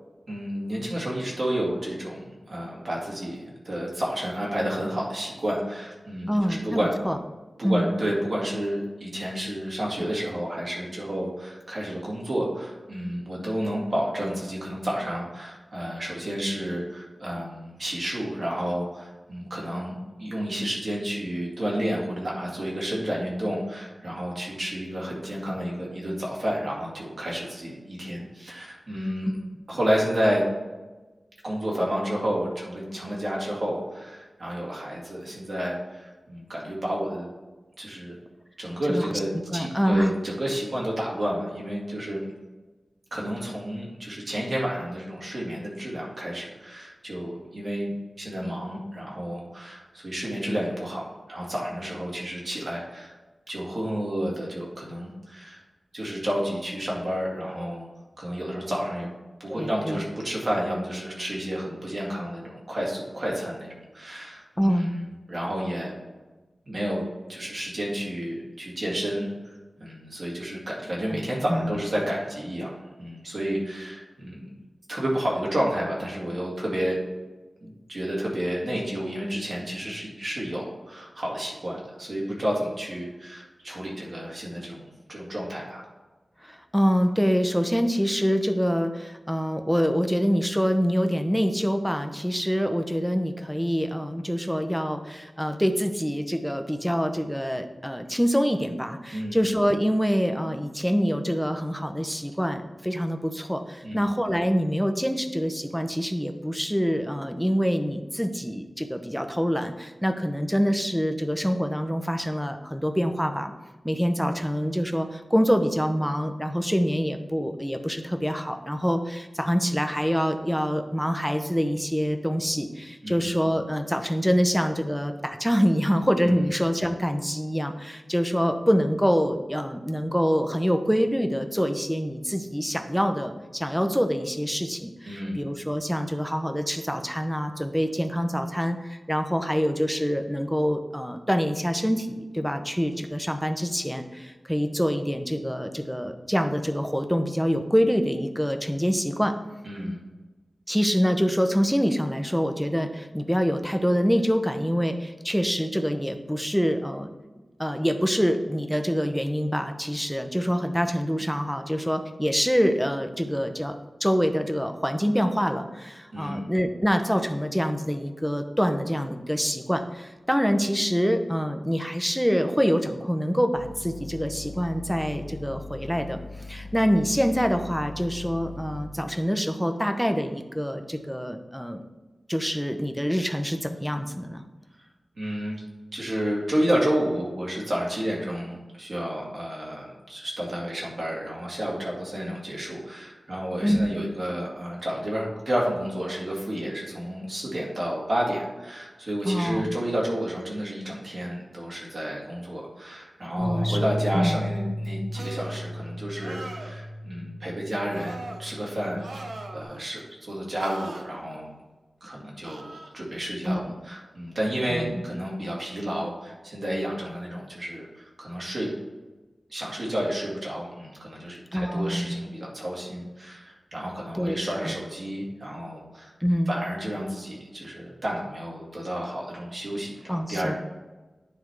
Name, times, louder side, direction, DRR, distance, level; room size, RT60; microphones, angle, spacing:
voice 1, 0.3-6.9 7.6-29.3 29.7-30.5 31.4-37.3 37.8-38.2 38.6-42.3 43.1-47.9 48.2-53.1 53.5-55.6 55.9-57.8 58.2-59.1 59.4-66.0 66.7-67.0 67.3-69.5 69.8-72.7 73.0-74.4 74.9-77.0 77.6-85.8 99.1-99.4 103.8-104.1 123.0-123.3 126.2-126.5 135.1-135.4 149.6-150.0 166.1-166.4 185.2-185.6 185.9-209.1 209.5-211.5 212.0-212.7 212.9-218.7 219.5-226.1 226.5-230.5, equal, 55° right, -3 dB, 2.1 m, -30 dB
voice 2, 6.3-7.2 7.6-7.9 38.9-39.1 39.5-40.1 59.5-60.1 64.6-64.9 71.0-71.8 86.4-113.5 113.8-149.3 150.7-157.1 157.6-163.8 164.0-176.2 176.5-181.8 182.3-184.4 193.6-193.8 199.2-199.8 203.4-203.9 204.1-204.4 213.5-213.8 214.7-215.0 221.5-222.1 224.2-224.7 226.2-226.5 230.1-230.5, equal, ahead, 7 dB, 0.6 m, -25 dB
sound 1, 173.5-178.9, left 3 dB, 50° left, 1.0 m, -41 dB
Bass guitar, 203.4-209.6, equal, 25° left, 1.0 m, -34 dB
sound 2, 205.1-205.6 206.1-206.8 207.9-208.4 209.0-209.8 210.6-211.1 212.4-212.9, right 2 dB, 75° right, 0.7 m, -40 dB
9.7 x 3.4 x 4.6 m, 1.2 s
wide cardioid pair, 85°, 0 cm